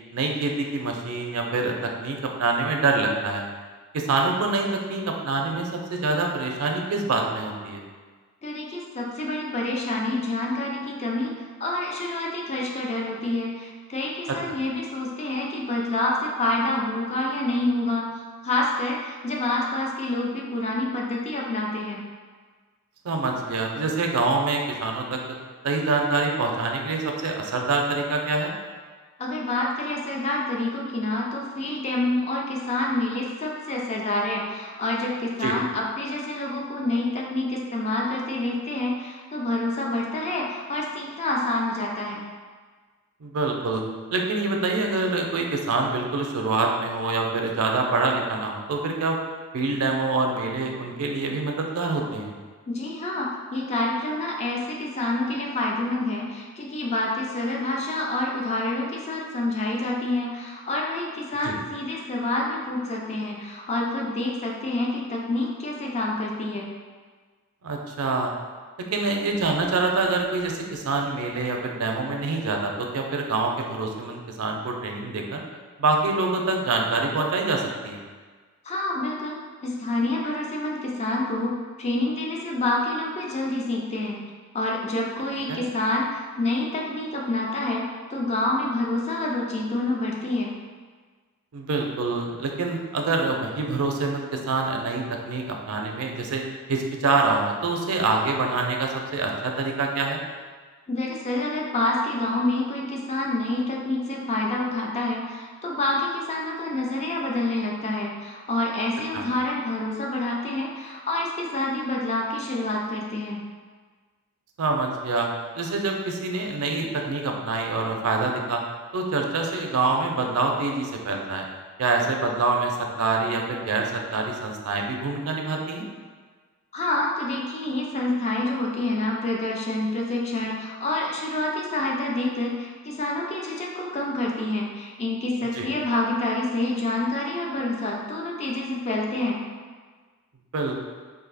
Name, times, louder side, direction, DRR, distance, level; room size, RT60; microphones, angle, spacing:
voice 1, 0.1-3.4 3.9-7.8 14.3-14.6 23.0-25.2 25.6-28.5 35.4-35.6 43.2-43.8 44.1-49.2 49.5-52.3 61.4-61.6 67.6-68.3 68.8-75.4 75.8-78.0 85.5-85.6 91.5-96.4 96.7-100.2 109.1-109.2 114.6-115.3 115.6-118.6 118.9-121.5 121.8-125.9 135.5-135.7 140.5-140.9, right 3 dB, 75° right, 2 dB, 0.5 m, -26 dB
voice 2, 8.4-11.3 11.6-18.1 18.4-22.0 29.2-42.2 52.7-66.7 78.6-81.5 81.8-84.2 84.5-87.8 88.1-90.5 100.9-113.4 126.7-139.4, left 2 dB, 30° left, -1 dB, 0.4 m, -27 dB
2.8 x 2.6 x 4.0 m, 1.5 s
head